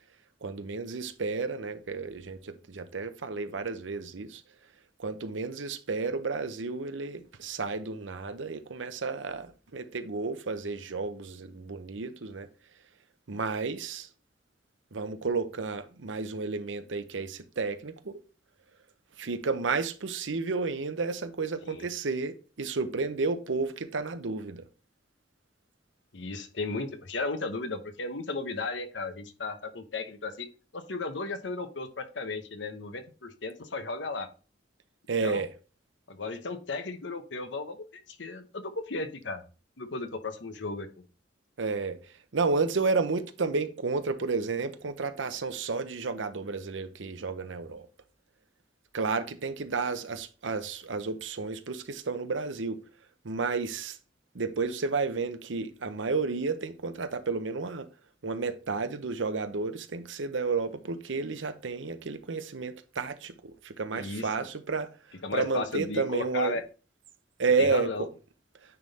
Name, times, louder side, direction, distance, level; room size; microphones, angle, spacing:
voice 1, 0.4-4.4 5.0-12.5 13.3-14.1 14.9-18.2 19.2-24.7 35.1-35.5 41.6-42.0 42.3-47.8 48.9-52.8 53.2-54.0 54.3-57.9 58.2-64.9 65.3-66.6 67.4-68.1, right 4 dB, 90° right, 0.7 m, -31 dB
voice 2, 26.1-30.5 30.7-34.3 35.2-35.4 36.1-39.4 39.8-40.9 63.9-64.3 65.2-66.6 67.6-68.1, left 3 dB, 75° left, 1.0 m, -35 dB
9.5 x 3.6 x 4.1 m
head